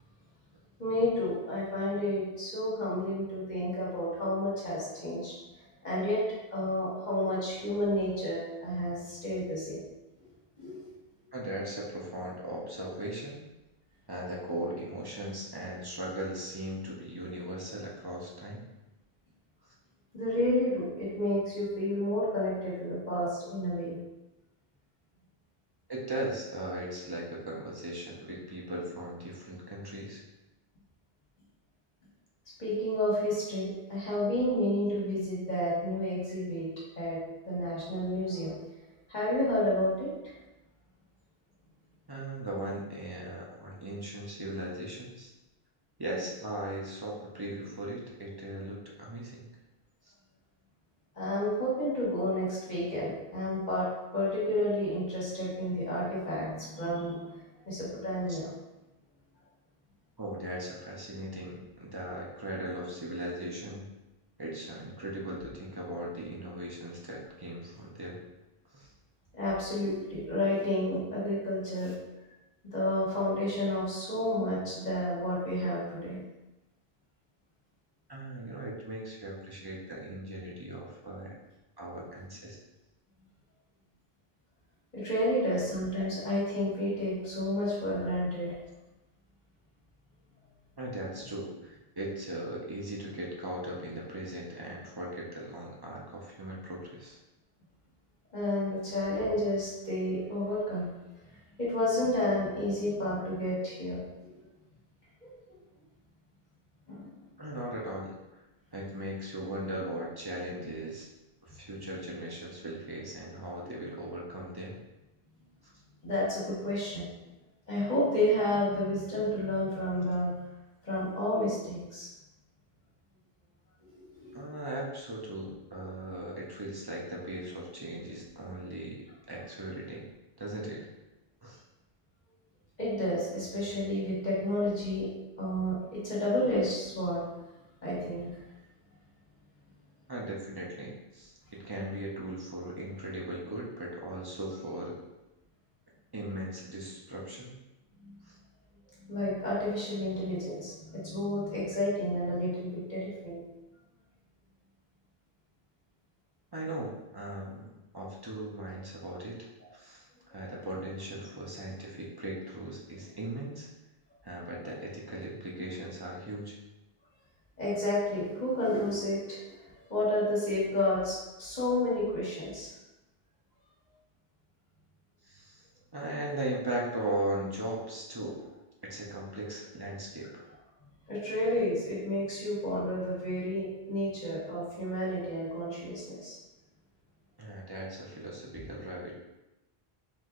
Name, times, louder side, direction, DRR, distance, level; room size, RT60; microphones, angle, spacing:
voice 1, 0.8-5.3 5.8-6.2 6.5-9.8 10.6-10.9 20.1-24.0 32.6-36.7 37.0-38.6 39.1-40.3 51.2-57.4 57.7-58.5 69.3-71.9 72.7-76.2 84.9-88.5 98.3-100.9 101.6-104.4 105.2-105.6 106.9-107.1 113.6-113.7 116.0-117.1 117.7-120.3 120.8-122.1 123.8-124.4 132.8-135.1 135.4-137.2 137.8-138.3 148.0-148.1 149.0-153.4 167.6-172.7 181.1-186.4, left 1 dB, 45° left, -7 dB, 1.5 m, -31 dB
voice 2, 11.3-13.4 14.1-18.7 25.9-30.2 42.1-45.3 46.0-49.5 50.0-50.1 58.3-58.4 60.2-63.9 64.4-68.2 68.7-68.9 71.9-72.0 78.1-81.3 81.8-82.6 90.8-97.2 107.4-108.2 108.7-111.1 111.4-114.8 115.6-115.7 124.3-130.1 130.4-130.9 131.4-131.6 140.1-145.0 146.1-147.6 148.3-148.4 156.5-163.7 164.2-166.5 175.2-175.6 175.9-178.4 178.8-180.5 187.4-189.1, right 1 dB, 30° right, -3 dB, 0.6 m, -38 dB
4.4 x 3.8 x 2.4 m, 0.99 s
omnidirectional pair, 1.1 m